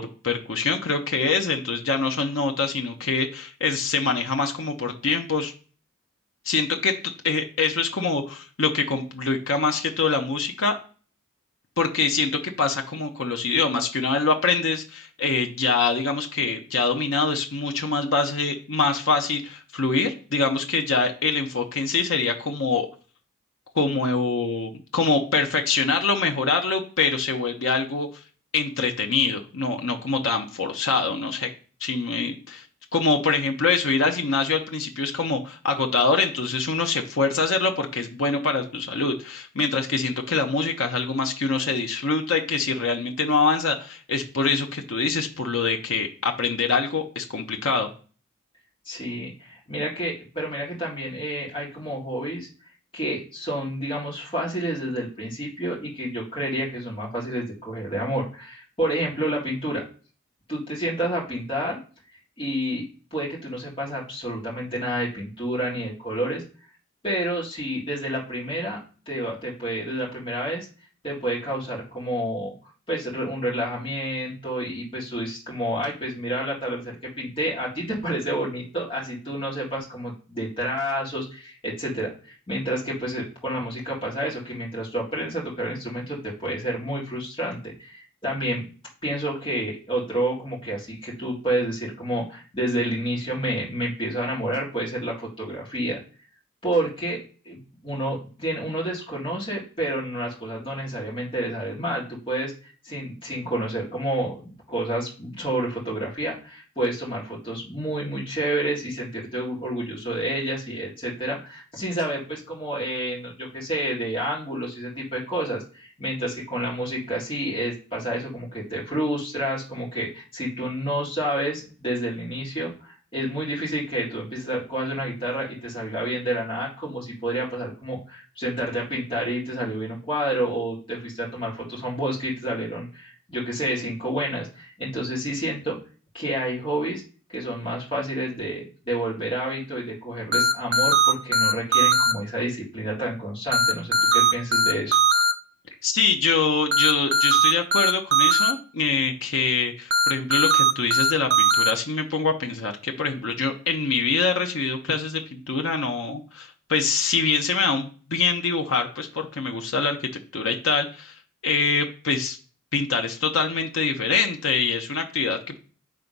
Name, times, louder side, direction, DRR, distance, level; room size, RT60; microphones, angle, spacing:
voice 1, 0.0-5.5 6.5-6.9 7.2-10.8 11.8-22.9 23.7-28.1 28.5-31.5 31.8-32.6 32.9-47.9 145.8-161.1 161.4-162.4 162.7-165.6, left 4 dB, 80° left, 3 dB, 0.8 m, -24 dB
voice 2, 48.9-52.5 52.9-59.8 60.5-61.8 62.4-66.4 67.0-68.8 69.1-70.7 71.0-72.5 72.9-88.7 89.0-96.0 96.6-97.2 97.5-102.5 102.8-135.8 136.1-137.0 137.3-145.0, right 1 dB, 25° left, -5 dB, 2.0 m, -29 dB
sound 1, 140.3-142.1 143.5-145.3 146.7-148.5 149.9-151.7, right 2 dB, 55° right, 0.7 m, -19 dB
7.4 x 3.4 x 5.3 m, 0.38 s
head